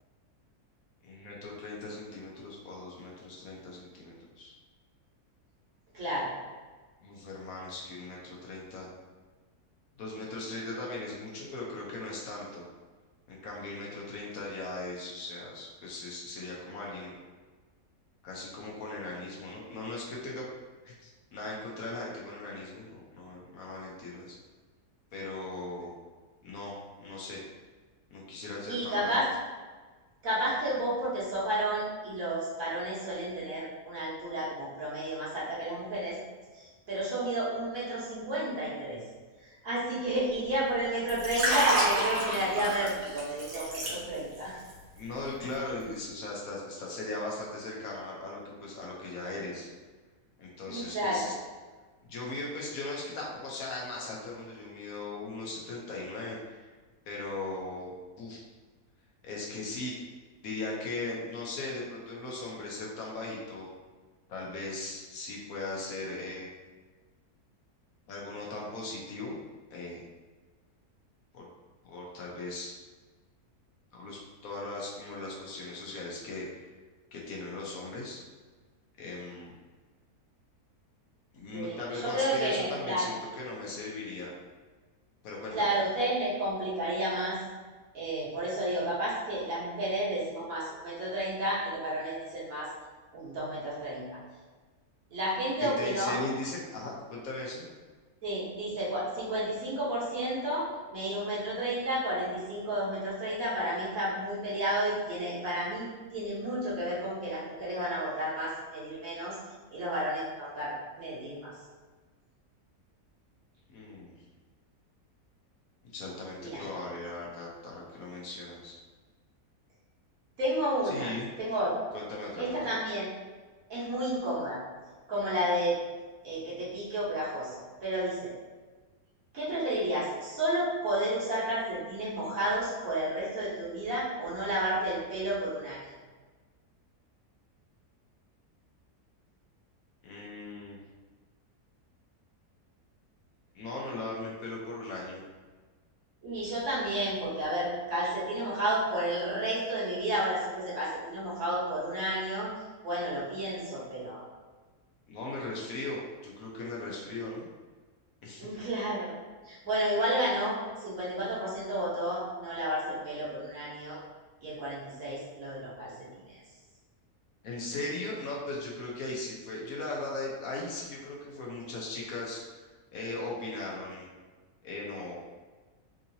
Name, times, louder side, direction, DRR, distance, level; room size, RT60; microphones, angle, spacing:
voice 1, 1.0-4.5 7.0-8.9 10.0-12.7 13.3-17.1 18.2-20.5 20.8-24.4 25.1-25.9 26.4-27.4 28.1-29.2 43.8-44.0 44.9-49.7 50.4-51.3 52.0-56.7 57.1-57.9 58.2-58.4 59.2-60.0 60.4-63.7 64.3-66.5 68.1-69.4 69.7-70.0 71.3-71.5 71.8-72.7 73.9-76.5 77.1-78.2 79.0-79.6 81.3-84.3 85.2-85.7 95.6-97.6 113.7-114.1 115.8-118.8 120.8-121.3 121.9-122.7 140.0-140.8 143.5-145.2 155.1-157.5 158.2-158.5 167.4-174.1 174.6-175.1, left 2 dB, 70° left, -3 dB, 1.0 m, -38 dB
voice 2, 5.9-6.3 28.7-29.2 30.2-36.2 36.5-39.0 39.6-44.6 50.7-51.3 81.5-83.0 85.5-87.4 87.9-92.7 93.1-94.2 95.1-96.2 98.2-100.6 100.9-109.4 109.7-111.5 116.4-116.6 120.4-121.1 121.4-121.9 122.4-123.1 123.7-124.6 125.1-125.8 126.2-128.3 129.3-135.9 146.2-152.5 152.8-154.2 158.4-159.1 159.4-164.0 164.4-165.9, right 1 dB, 60° right, -8 dB, 1.5 m, -31 dB
Liquid, 41.1-44.4 44.7-45.0, right 1 dB, 80° right, 1.4 m, -29 dB
3.6 x 2.8 x 2.6 m, 1.4 s
omnidirectional pair, 1.7 m